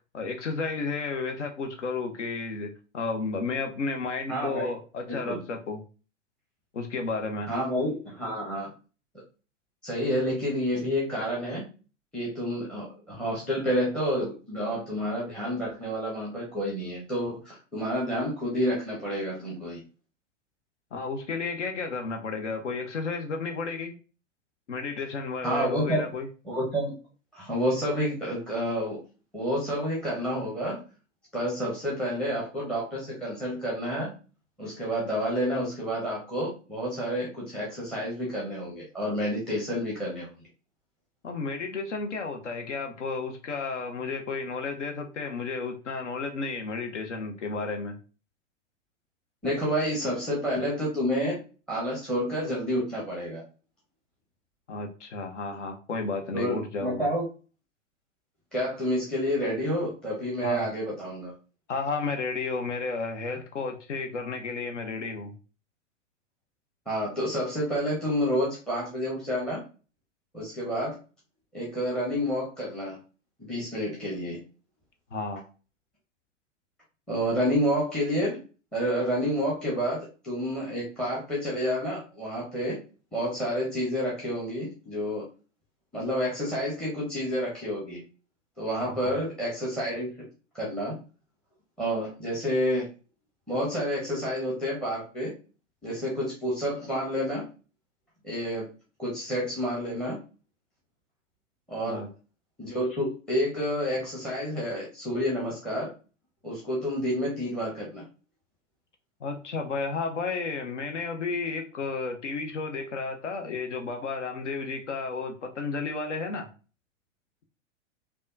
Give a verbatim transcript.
Exercise है वैसा कुछ करूँ कि अ, मैं अपने माइंड हाँ को भाई, अच्छा रख बिल्कुल। सकूँ उसके बारे में। हाँ भाई, हाँ हाँ, सही है, लेकिन ये भी एक कारण है कि तुम हॉस्टल पे रहते हो और तुम्हारा ध्यान रखने वाला वहां पर कोई नहीं है, तो तुम्हारा ध्यान खुद ही रखना पड़ेगा तुमको ही। हाँ, उसके लिए क्या क्या करना पड़ेगा? कोई एक्सरसाइज करनी पड़ेगी? मेडिटेशन हाँ वो वगैरह सब कोई? वो सब हाँ, वो सब ही क- वो सब ही करना होगा। पर सबसे पहले आपको डॉक्टर से कंसल्ट करना है, उसके बाद दवा लेना है, उसके बाद आपको बहुत सारे कुछ एक्सरसाइज भी करने होंगे और मेडिटेशन भी करने होंगे। अब मेडिटेशन क्या होता है? क्या आप उसका मुझे कोई नॉलेज दे सकते हैं? मुझे उतना नॉलेज नहीं है मेडिटेशन के बारे में। देखो भाई, सबसे पहले तो तुम्हें आलस छोड़कर जल्दी उठना पड़ेगा। अच्छा, हाँ हाँ, कोई बात नहीं, तो उठ जाऊंगा। बताओ, क्या तुम इसके लिए रेडी हो? तभी मैं हाँ आगे बताऊंगा। हाँ हाँ, मैं रेडी हूँ। मेरे हेल्थ को अच्छे करने के लिए मैं रेडी हूँ। हाँ, तो सबसे पहले तुम रोज पाँच बजे उठ जाना। उसके बाद एक रनिंग वॉक करना, बीस मिनट के लिए। हाँ और रनिंग वॉक के लिए रनिंग वॉक के बाद तुम एक पार्क पे चले जाना। वहाँ पे बहुत सारे चीजें रखी होंगी, जो मतलब एक्सरसाइज की कुछ चीजें रखी होगी, तो वहाँ हाँ हाँ पर एक्सरसाइज करना। और जैसे बहुत सारे एक्सरसाइज होते हैं पार्क पे, जैसे कुछ पुशअप मार लेना, ये कुछ सेट्स मार लेना। और हाँ। जो सु- एक एक्सरसाइज है सूर्य नमस्कार, उसको तुम दिन में तीन बार करना। अच्छा भाई, हाँ भाई, मैंने अभी एक टीवी शो देख रहा था, ये जो बाबा रामदेव जी का, वो पतंजलि वाले है ना।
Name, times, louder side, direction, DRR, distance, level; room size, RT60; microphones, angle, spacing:
voice 1, 0.0-5.8 6.7-7.5 20.9-24.0 24.7-26.3 41.2-48.0 54.7-57.1 60.4-60.7 61.7-65.3 75.1-75.4 88.9-89.1 101.8-102.1 109.2-116.5, left 4 dB, 70° left, 4 dB, 0.6 m, -32 dB
voice 2, 4.3-4.7 5.1-5.4 7.5-8.7 9.8-11.6 12.1-19.8 25.4-26.0 26.5-26.9 27.3-29.0 29.3-30.8 31.3-34.1 34.6-40.3 49.4-51.4 51.7-53.4 56.3-57.2 58.5-61.3 66.9-69.6 70.3-70.9 71.5-73.0 73.5-74.4 77.1-78.4 78.7-82.8 83.1-85.2 85.9-88.0 88.6-90.1 90.5-90.9 91.8-92.9 93.5-95.3 95.8-97.4 98.2-98.6 99.0-100.2 101.7-102.0 102.6-105.9 106.4-108.0, equal, ahead, -4 dB, 0.7 m, -29 dB
3.4 x 2.2 x 2.5 m, 0.35 s
figure-of-eight pair, 100°, 37 cm